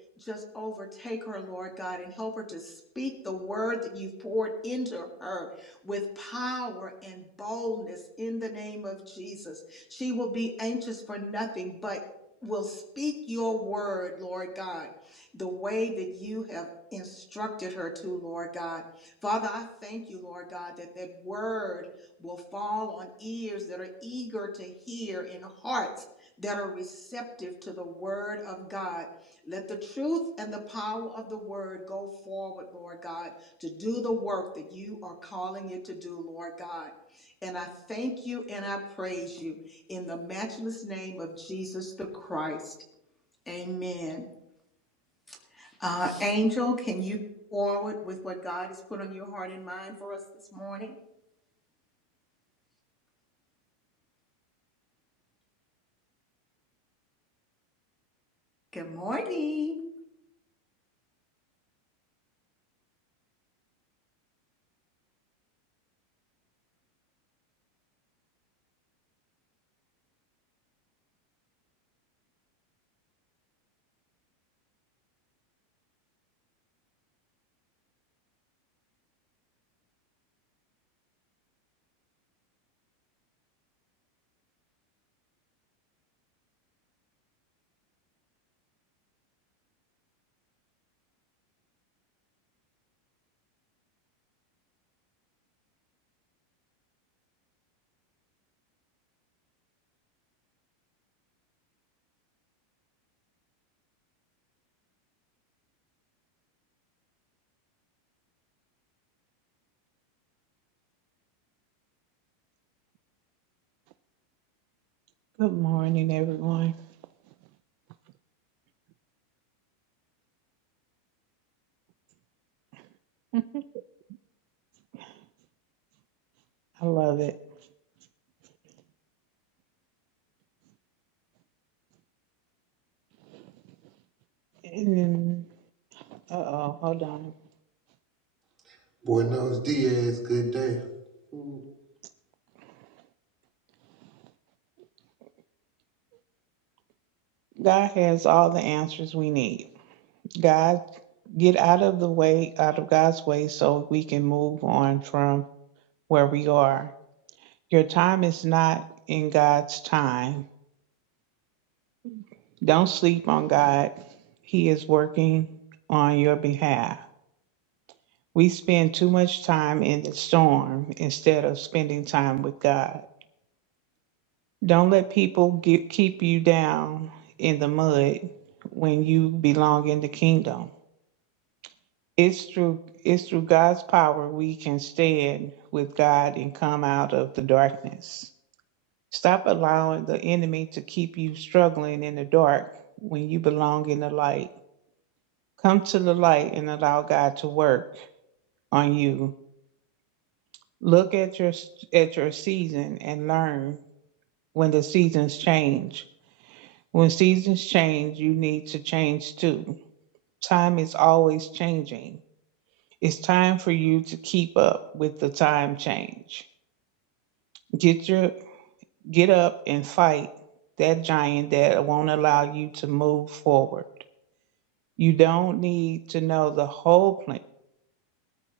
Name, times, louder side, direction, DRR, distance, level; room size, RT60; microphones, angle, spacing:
voice 1, 0.2-12.0 12.4-42.7 43.5-44.3 45.3-47.2 47.5-50.2 50.5-51.0 58.7-59.9, equal, 10° left, 2 dB, 2.0 m, -34 dB
voice 2, 115.4-116.7 123.3-123.4 125.0-125.1 126.8-127.3 134.6-135.4 136.3-137.3 147.6-149.6 150.3-150.8 151.3-155.4 156.1-156.9 157.7-160.4 162.0-162.2 162.6-163.9 164.5-165.5 165.9-167.1 168.4-173.0 174.6-178.2 178.7-180.7 182.2-182.8 183.0-188.3 189.1-192.6 193.0-194.5 195.6-198.1 198.7-199.3 200.8-203.8 204.6-206.0 206.5-209.8 210.4-212.2 213.0-216.4 217.8-218.3 219.1-220.3 220.8-223.8 225.0-227.4, right 17 dB, 50° right, 13 dB, 0.4 m, -23 dB
voice 3, 139.0-140.8 141.3-141.6, right 3 dB, 20° right, -1 dB, 3.9 m, -26 dB
19.0 x 13.0 x 3.1 m, 0.83 s
supercardioid pair, 150°, 0 cm